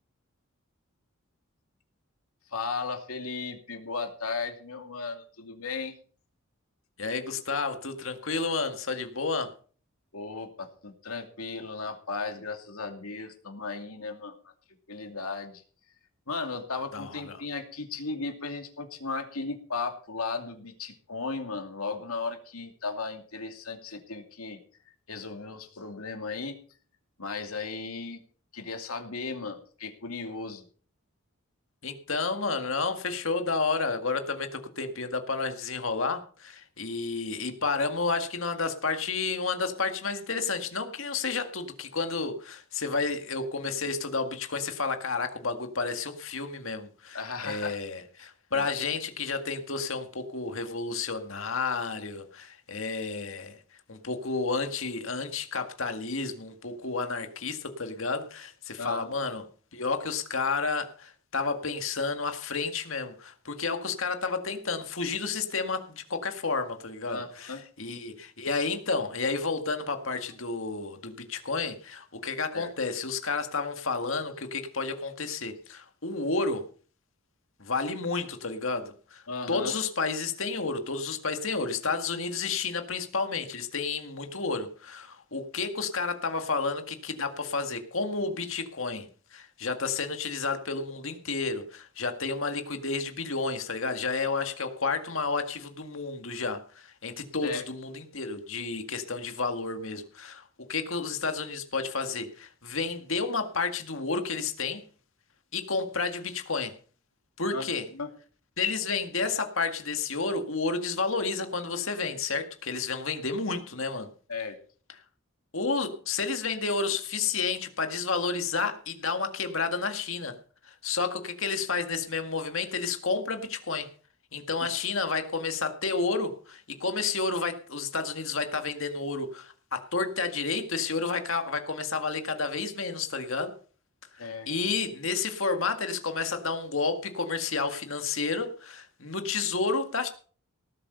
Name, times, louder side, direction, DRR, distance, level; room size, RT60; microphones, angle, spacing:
voice 1, 2.5-5.9 10.1-14.3 14.9-15.6 16.3-24.6 25.1-26.6 27.2-28.2 28.5-30.6 47.1-47.8 48.5-48.7 58.8-59.2 67.1-67.6 72.5-72.7 79.3-79.7 97.4-97.6 107.5-108.1 114.3-114.5 124.6-124.7 134.2-134.5, left 4 dB, 90° left, 5 dB, 2.7 m, -35 dB
voice 2, 7.0-9.5 16.9-17.2 31.8-53.6 53.9-59.4 59.7-76.7 77.6-104.8 105.5-106.7 107.4-107.9 108.6-114.1 115.5-120.3 120.6-123.9 124.3-133.5 134.1-140.1, left 4 dB, 65° left, 7 dB, 1.9 m, -31 dB
18.5 x 7.9 x 5.5 m, 0.42 s
head